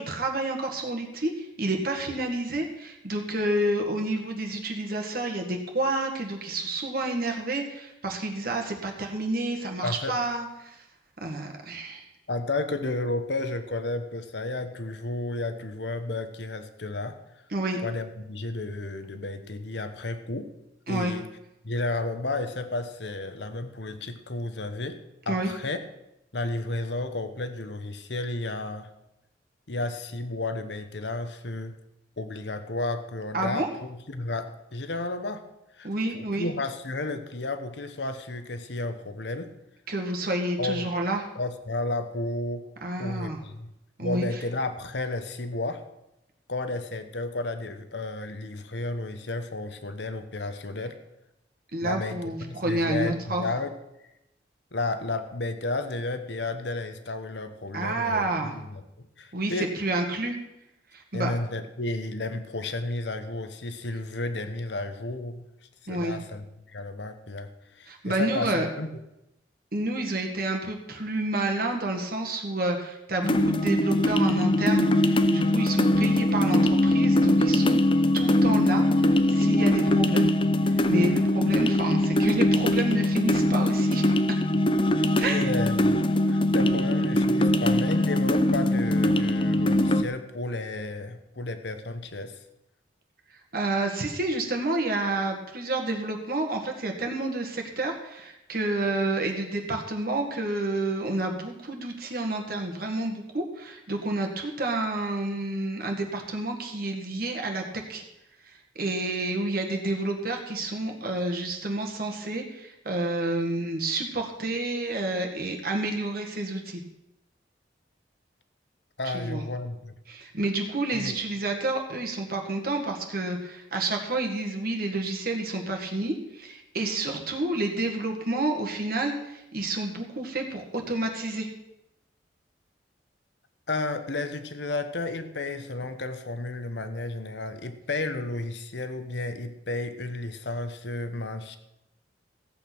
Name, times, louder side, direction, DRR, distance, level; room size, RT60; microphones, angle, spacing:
voice 1, 0.0-10.8 11.2-12.1 17.5-17.8 20.9-21.1 25.3-25.5 33.3-33.7 35.8-36.5 39.9-41.2 42.8-43.4 44.0-44.3 51.7-53.4 57.7-58.5 59.3-60.4 60.9-61.3 65.9-66.1 67.9-68.7 69.7-77.8 78.1-80.3 80.7-84.1 85.2-85.4 93.5-107.6 107.9-108.0 108.8-116.8 119.3-119.4 120.1-131.5, right 2 dB, 55° right, 2 dB, 1.8 m, -29 dB
voice 2, 9.8-10.2 12.3-17.2 17.8-20.5 20.9-21.3 21.6-25.9 26.3-28.9 29.7-31.8 32.2-35.4 35.8-39.5 40.6-40.9 41.3-43.7 44.0-45.8 46.5-51.0 51.8-53.7 54.7-59.7 61.1-65.5 65.9-67.5 67.7-68.9 85.2-86.0 86.3-92.4 119.0-119.9 120.9-121.2 133.7-141.6, left 2 dB, 75° left, 9 dB, 1.2 m, -32 dB
sound 1, 73.2-90.0, left 1 dB, 30° left, 0.6 m, -22 dB
15.0 x 8.4 x 6.2 m, 0.88 s
head